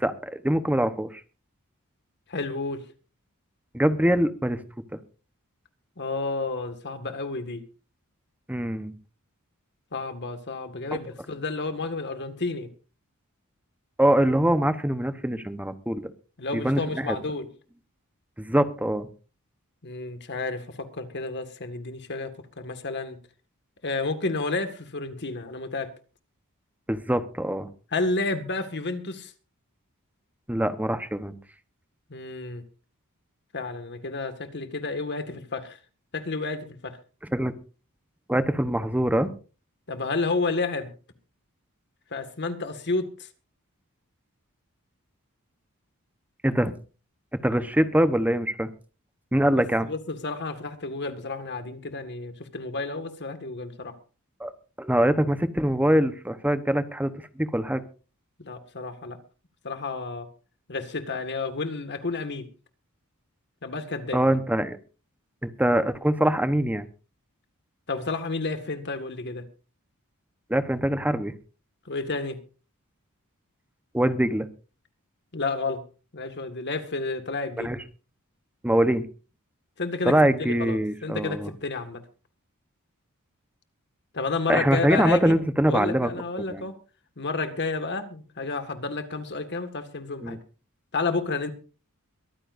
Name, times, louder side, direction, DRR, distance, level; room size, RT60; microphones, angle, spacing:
voice 1, 0.0-1.2 3.7-4.6 8.5-8.9 14.0-16.1 16.5-17.2 18.4-19.1 26.9-27.7 30.5-31.4 37.3-37.5 38.3-39.3 46.4-46.7 47.4-48.7 49.3-49.9 54.4-54.5 54.8-57.8 64.1-64.8 65.4-66.9 70.5-71.3 73.9-74.5 77.6-77.8 78.6-79.0 80.0-81.5 84.5-86.1 86.5-86.7 90.2-90.4, right 1 dB, 5° right, 10 dB, 1.0 m, -23 dB
voice 2, 2.3-2.8 6.0-7.6 9.9-12.7 16.4-17.5 19.8-22.3 22.6-23.2 23.8-25.9 27.9-29.3 32.1-32.6 33.5-35.8 36.1-37.0 39.9-40.9 42.1-43.3 49.8-53.9 58.4-59.2 59.6-60.3 60.7-62.4 63.6-64.2 67.9-69.4 71.9-72.4 75.3-75.8 76.1-77.7 79.8-82.0 84.1-85.4 85.7-86.7 87.2-90.4 90.9-91.5, left 3 dB, 50° left, 8 dB, 1.9 m, -31 dB
23.0 x 14.5 x 2.6 m, 0.36 s
head